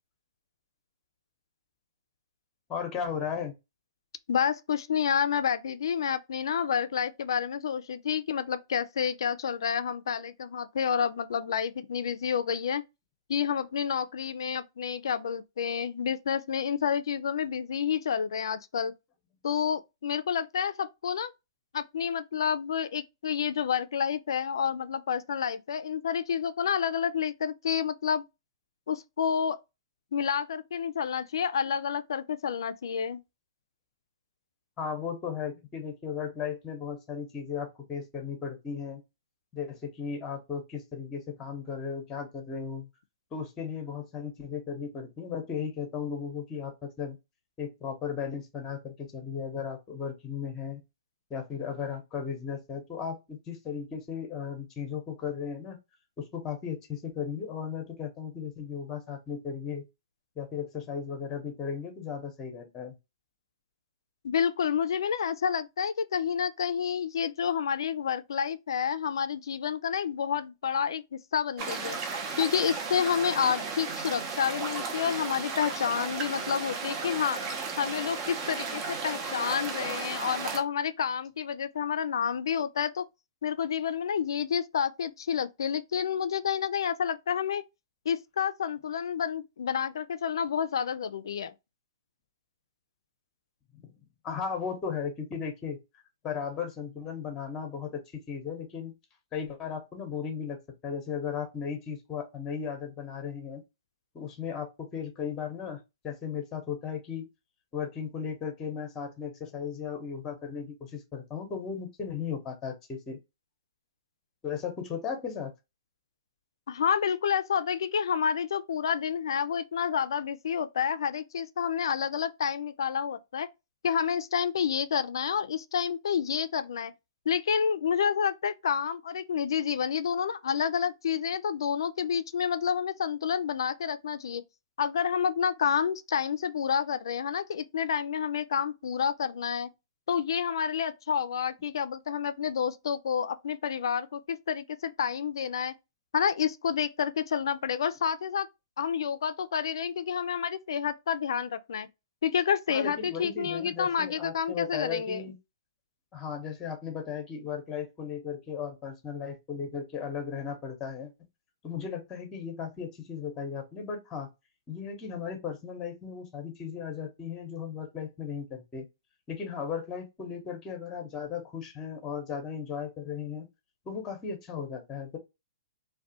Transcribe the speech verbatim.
और क्या हो रहा है? बस कुछ नहीं यार, मैं बैठी थी। मैं अपनी ना वर्क लाइफ के बारे में सोच रही थी कि मतलब कैसे क्या चल रहा है। हम पहले कहाँ थे और अब मतलब लाइफ इतनी बिजी हो गई है कि हम अपनी नौकरी में, अपने क्या बोलते हैं, बिजनेस में, इन सारी चीजों में बिजी ही चल रहे हैं आजकल। तो मेरे को लगता है सबको ना अपनी मतलब एक ये जो वर्क लाइफ है और मतलब पर्सनल लाइफ है, इन सारी चीजों को ना अलग अलग लेकर के मतलब उसको मिला करके नहीं चलना चाहिए, अलग अलग करके चलना चाहिए। हाँ, वो तो है क्योंकि देखिए वर्क लाइफ में बहुत सारी चीजें आपको फेस करनी पड़ती हैं। जैसे कि आप किस तरीके से काम कर रहे हो, क्या कर रहे हो, तो उसके लिए बहुत सारी चीजें करनी पड़ती हैं। मैं तो यही कहता हूँ लोगों को कि आप मतलब एक प्रॉपर बैलेंस बना करके चलिए। अगर आप वर्किंग में हैं या फिर अगर आपका बिजनेस है, तो आप जिस तरीके से अ, चीजों को कर रहे हैं ना, उसको काफी अच्छे से करिए। और मैं तो कहता हूँ कि जैसे योगा साथ में करिए या फिर एक्सरसाइज वगैरह भी करेंगे तो ज्यादा सही रहता है। बिल्कुल, मुझे भी ना ऐसा लगता है कि कहीं ना कहीं ये जो हमारी एक वर्क लाइफ है, हमारे जीवन का ना एक बहुत बड़ा एक हिस्सा बन गई है। क्योंकि इससे हमें आर्थिक सुरक्षा भी मिलती है और हमारी पहचान भी मतलब होती है कि हाँ, हमें लोग किस तरीके से पहचान रहे हैं और मतलब हमारे काम की वजह से हमारा नाम भी होता है। तो मेरे को जीवन में ना ये चीज काफी अच्छी लगती है, लेकिन मुझे कहीं ना कहीं ऐसा लगता है हमें इसका संतुलन बन बना करके चलना बहुत ज्यादा जरूरी है। हाँ, वो तो है क्योंकि देखिए बराबर संतुलन बनाना बहुत अच्छी चीज है, लेकिन कई बार आपको ना बोरिंग भी लग सकता है। जैसे अगर आप नई चीज को, नई आदत बना रहे हैं, तो उसमें आपको फिर कई बार ना, जैसे मेरे साथ होता है कि वर्किंग को लेकर के मैं साथ में एक्सरसाइज या योगा करने की कोशिश करता हूँ, तो वो मुझसे नहीं हो पाता अच्छे से। तो ऐसा कुछ होता है आपके साथ? हाँ बिल्कुल, ऐसा होता है क्योंकि हमारे जो पूरा दिन है वो इतना ज्यादा बिजी होता है। हर एक चीज का हमने अलग अलग टाइम निकाला होता है कि हमें इस टाइम पे ये करना है और इस टाइम पे ये करना है। लेकिन मुझे ऐसा लगता है काम और एक निजी जीवन, ये दोनों ना अलग अलग चीजें हैं। तो दोनों के बीच में मतलब हमें संतुलन बना के रखना चाहिए। अगर हम अपना काम टाइम से पूरा कर रहे हैं, है ना, कि इतने टाइम में हमें काम पूरा करना है, तो ये हमारे लिए अच्छा होगा कि क्या बोलते हैं, हमें अपने दोस्तों को, अपने परिवार को किस तरीके से टाइम देना है है ना, इसको देख करके चलना पड़ेगा। और साथ ही साथ हम योगा तो कर ही रहे हैं क्योंकि हमें हमारी सेहत का ध्यान रखना है। क्योंकि अगर हाँ, सेहत ही लेकिन वही ठीक चीज नहीं है ना, होगी तो हम जैसे आगे का काम आपने कैसे बताया कि, करेंगे। हाँ जैसे आपने बताया कि वर्क लाइफ को लेकर के और पर्सनल लाइफ को लेकर के अलग रहना पड़ता है, तो मुझे लगता है कि ये काफी अच्छी चीज बताई आपने। बट हाँ, ये है कि हमारे पर्सनल लाइफ में वो सारी चीजें आ जाती हैं जो हम वर्क लाइफ में नहीं करते। लेकिन हाँ, वर्क लाइफ को लेकर के अगर आप ज्यादा खुश हैं और ज्यादा इंजॉय कर रहे हैं, तो वो काफी अच्छा हो जाता है।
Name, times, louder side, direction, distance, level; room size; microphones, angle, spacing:
voice 1, 2.7-3.5 34.8-39.0 39.5-42.9 43.3-47.2 47.6-50.8 51.3-55.8 56.2-59.8 60.4-62.9 94.2-95.8 96.2-98.0 98.3-98.9 99.3-103.6 104.1-107.3 107.7-113.2 114.4-115.5 152.7-155.3 156.1-161.1 161.6-164.3 164.7-168.9 169.3-173.5 173.9-175.2, left 7 dB, 20° left, 0.7 m, -36 dB
voice 2, 4.3-12.8 13.3-18.9 19.4-21.3 21.7-28.2 28.9-29.6 30.1-33.2 64.2-72.0 72.4-77.4 77.8-83.1 83.4-87.6 88.1-91.5 116.7-123.5 123.8-126.9 127.3-134.4 134.8-139.7 140.1-145.7 146.1-148.5 148.8-151.9 152.2-155.2, left 7 dB, 75° left, 0.3 m, -29 dB
sound 1, 71.6-80.6, right 4 dB, 35° right, 0.6 m, -35 dB
2.3 x 2.1 x 2.7 m
hypercardioid pair, 140°, 2 cm